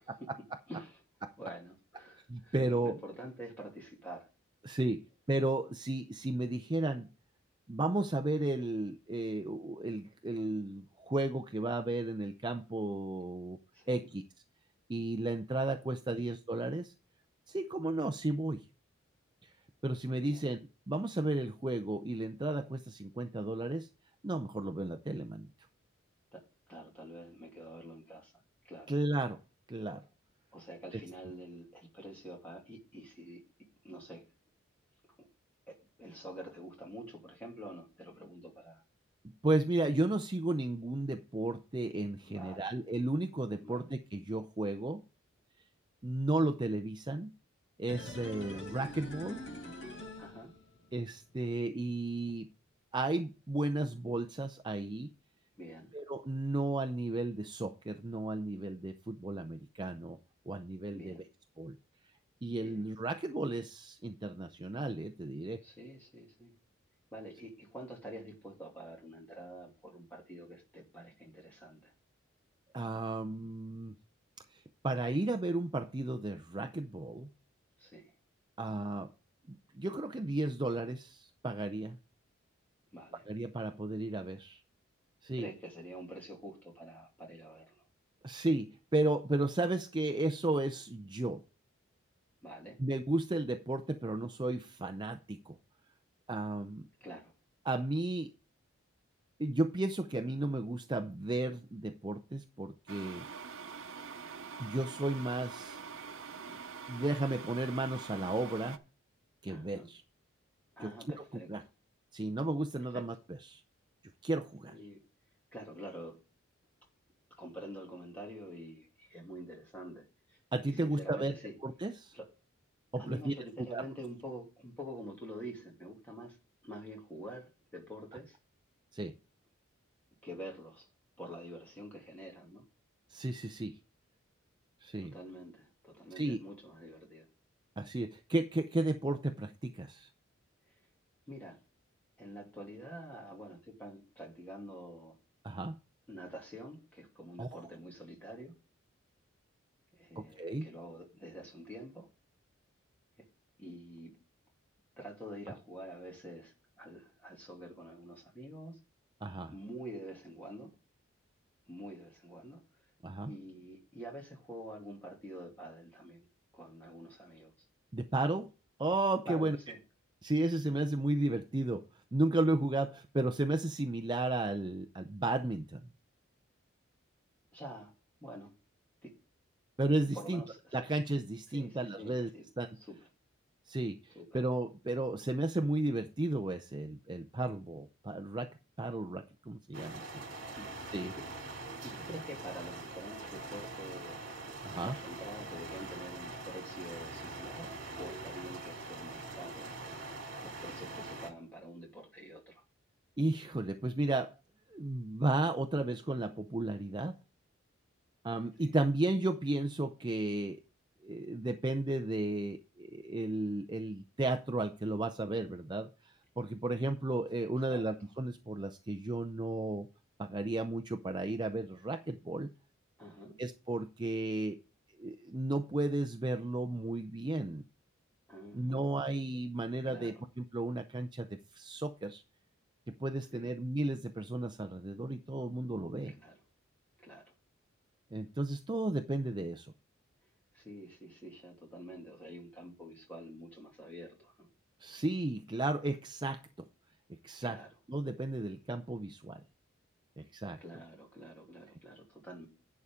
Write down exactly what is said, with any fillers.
Bueno, lo Pero importante es participar. sí, pero si si me dijeran: "Vamos a ver el, eh, u el el juego que va a haber en el campo Sí. equis, y la entrada cuesta diez dólares", sí, cómo no, sí voy. Pero si me Bien. dicen: "Vamos a ver el juego y la entrada cuesta cincuenta dólares", no, mejor lo veo en la tele, manito. Ta claro, tal vez me quedo a verlo en casa, claro. Claro, claro. O sea que al Es final el el precio a pagar y y si, y no sé, eh, ¿el soccer te gusta mucho, por ejemplo, o no? Te lo pregunto para Pues mira, yo no sigo ningún deporte en Vale, general. El único vale. deporte que yo juego, no lo televisan, es, eh, racquetball. Ajá. Este, y hay buenas bolsas ahí, Bien. pero no al nivel de soccer, no al nivel de fútbol americano o al nivel de Bien. béisbol. Y Bien. el racquetball es internacional, eh, te diré. Sí, sí, sí. Vale, ¿y y cuánto estarías dispuesto a pagar una entrada por un partido que te parezca interesante? Am, para ir a ver un partido de racquetball Sí. ah, yo creo que diez dólares pagaría. Vale. Pagaría para poder ir a ver. ¿Crees Sí. que sería un precio justo para para ir a verlo? Sí, pero pero, ¿sabes qué? Eso es yo. Vale. Me gusta el deporte, pero no soy fanático. Am, Claro. a mí yo pienso que a mí no me gusta ver deportes porque yo soy más déjame poner manos a la obra que ver. Ajá. Yo Ah, quiero perfecto. jugar. Sí, no me gusta nada más Perfecto. ver. Yo quiero jugar. Y claro, claro. Comprendo el comentario y y es muy interesante. ¿A ti Y te gusta ver sinceramente sí. deportes Yo o a mí prefieres mayoritariamente un jugarlos? poco un poco como tú lo dices, me gusta más más bien jugar deportes Sí. que verlos, por la diversión que generan, ¿no? Sí, sí, sí. Sí. Totalmente, totalmente, es Sí. mucho más divertido. Así es. ¿Qué qué qué deporte practicas? Mira, en la actualidad, bueno, estoy pan practicando Ajá. natación, que es como un deporte Oh. muy solitario eh, que Okey. lo hago desde hace un tiempo. Eh, y trato de ir a jugar a veces al al soccer con algunos amigos, Ajá. muy de vez en cuando, muy de vez en cuando, Ajá. y y a veces juego algún partido de pádel también con algunos amigos. ¿De paddle? Oh, qué bueno. Pádel, sí. Sí, ese se me hace muy divertido. Nunca lo he jugado, pero se me hace similar al al bádminton. Ya, bueno, ti Pero es por lo distinto, menos la cancha es sí, distinta, sí, las sí, redes sí, están súper, sí, súper. pero pero se me hace muy divertido ese, el el paddleball, pa racket paddle racket, ¿cómo se llama? Sí. Sí. ¿Y tú crees que para los diferentes deportes las Ajá. entradas deberían tener un precio similar, o está bien que estén iguales los precios que se pagan para un deporte y otro? Híjole, pues mira, va otra vez con la popularidad. Am, y Sí. también yo pienso que, eh, depende de el el teatro al que lo vas a ver, ¿verdad? Porque, por ejemplo, eh, una de las Exacto. razones por las que yo no pagaría mucho para ir a ver racquetball Ajá. es porque, eh, no puedes verlo muy bien. No Ajá. hay manera de, por Claro. ejemplo, una cancha de f soccer, que puedes tener Sí. miles de personas alrededor y todo el mundo lo ve. Claro, claro. Entonces, todo depende de eso. Sí, sí, sí, ya totalmente, o sea, hay un campo visual mucho más abierto, ¿no? Sí, claro, exacto, exacto. Claro. Todo depende del campo visual. Exacto. Claro, claro, claro, Sí. claro, total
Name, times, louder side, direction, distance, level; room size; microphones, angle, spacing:
voice 1, 0.1-0.4 1.2-1.3 2.3-3.0 4.6-5.0 5.3-7.1 7.7-13.6 13.9-14.2 14.9-16.9 17.5-18.7 19.4-19.5 19.8-20.6 20.9-23.9 24.2-25.5 28.9-29.4 29.7-30.0 39.4-45.0 46.0-47.3 47.8-49.4 50.9-52.5 52.9-55.1 55.9-60.2 60.5-61.2 61.6-61.8 62.4-65.6 72.7-73.9 74.5-77.3 78.6-79.1 79.5-82.0 83.3-84.6 85.2-85.5 88.2-91.4 92.8-95.6 96.3-96.9 97.7-98.3 99.4-103.3 104.6-105.8 106.9-108.8 109.4-110.0 110.8-110.9 111.5-111.6 112.1-113.6 114.2-114.7 120.5-121.3 121.6-122.2 122.9-123.3 123.7-123.8 128.9-129.2 133.1-133.8 134.8-135.1 136.2-136.4 137.8-140.1 145.4-145.8 147.4-147.5 150.2-150.7 159.2-159.5 163.0-163.3 167.9-168.5 168.8-169.6 170.2-175.9 179.8-180.4 180.7-182.3 182.6-182.7 183.7-188.5 188.8-190.6 190.9-191.1 194.6-195.0 203.2-204.3 204.7-207.2 208.2-210.6 211.0-219.9 220.2-222.5 223.4-224.6 225.0-227.6 228.5-232.2 232.9-236.1 238.1-239.7 244.8-246.7 247.2-247.6 247.9-249.4 250.2-250.6, right 2 dB, 20° right, 0.5 m, -34 dB
voice 2, 0.7-1.0 1.4-2.5 2.8-4.3 13.7-14.1 20.2-20.4 26.3-28.3 28.6-28.9 30.5-33.4 33.8-34.2 35.2-35.3 35.7-38.8 42.2-42.7 43.6-43.8 48.3-48.6 50.2-50.5 55.6-55.9 60.9-61.3 62.6-62.8 65.6-66.5 67.1-71.9 77.8-78.1 82.9-83.2 85.3-87.8 92.4-92.8 97.0-97.3 106.2-106.6 109.5-109.9 110.8-111.7 112.9-113.1 114.7-115.0 115.5-116.1 117.3-120.4 120.6-121.5 122.1-122.3 123.0-126.4 126.6-128.4 130.2-130.9 131.2-132.6 135.0-137.2 140.7-140.8 141.3-141.6 142.2-145.2 146.1-148.5 149.9-152.1 153.2-153.3 153.6-154.2 155.0-158.8 159.5-160.7 161.7-162.6 163.3-166.3 166.5-167.5 169.3-169.8 177.5-177.9 178.2-178.5 179.0-179.1 180.1-180.8 181.5-182.5 182.8-183.0 184.1-184.3 190.5-190.7 191.0-191.2 191.8-194.2 194.8-199.8 200.4-202.6 208.6-208.8 217.7-217.9 223.0-223.3 228.3-229.1 229.9-230.2 233.3-233.5 236.1-236.4 237.0-237.3 240.5-244.5 247.4-247.7 250.6-252.5, right 1 dB, 10° left, 2.6 m, -47 dB
sound 1, 47.9-51.0 51.3-51.4, left 1 dB, 75° left, 4.3 m, -45 dB
sound 2, 102.9-108.8, right 5 dB, 80° right, 0.9 m, -45 dB
sound 3, 189.7-201.3, right 2 dB, 60° right, 2.6 m, -43 dB
11.0 x 8.3 x 3.7 m
head